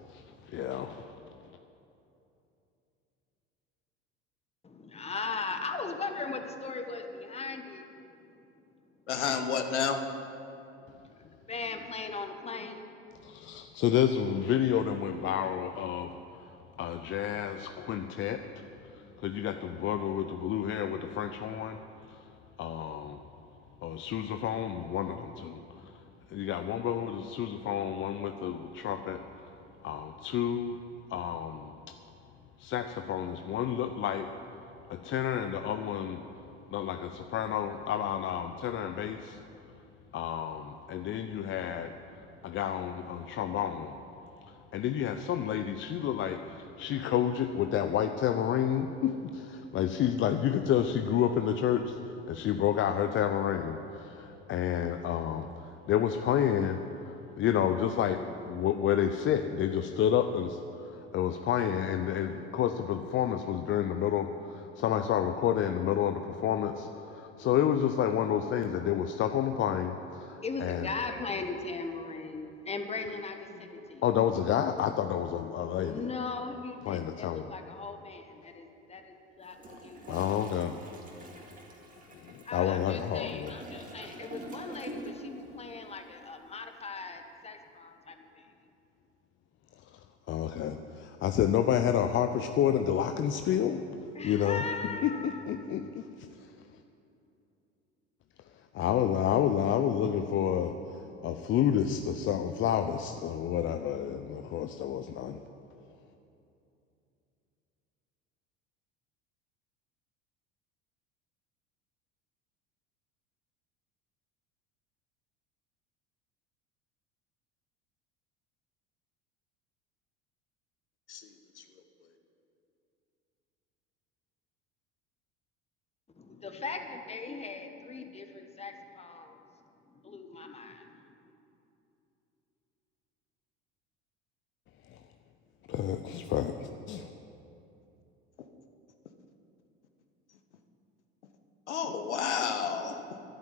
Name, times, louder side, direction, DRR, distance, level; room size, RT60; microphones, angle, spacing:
voice 1, 0.1-1.1 13.2-21.8 22.1-22.2 22.6-23.2 23.8-26.0 26.3-29.5 29.8-30.8 31.1-32.0 32.6-34.3 34.9-36.2 36.7-39.4 40.1-41.9 42.4-44.0 44.5-70.9 73.6-76.1 76.8-77.5 80.1-80.8 82.1-83.5 89.8-93.8 94.2-94.6 95.0-96.5 98.5-105.4 134.9-135.0 135.7-137.1, left 9 dB, 35° left, 8 dB, 0.6 m, -30 dB
voice 2, 4.6-7.8 8.2-8.3 11.0-12.8 70.3-74.0 75.7-80.0 82.5-88.4 94.2-95.4 126.1-129.4 129.9-130.9 131.2-131.3, left 4 dB, 20° left, 6 dB, 1.3 m, -39 dB
voice 3, 9.1-10.0 74.2-74.3 121.1-121.6 141.7-143.0, left 7 dB, 80° left, 7 dB, 1.0 m, -31 dB
Toilet flush, 79.4-85.4 85.7-85.9, right 1 dB, 25° right, 2.6 m, -46 dB
10.5 x 9.0 x 9.3 m, 2.8 s
hypercardioid pair, 70°, 34 cm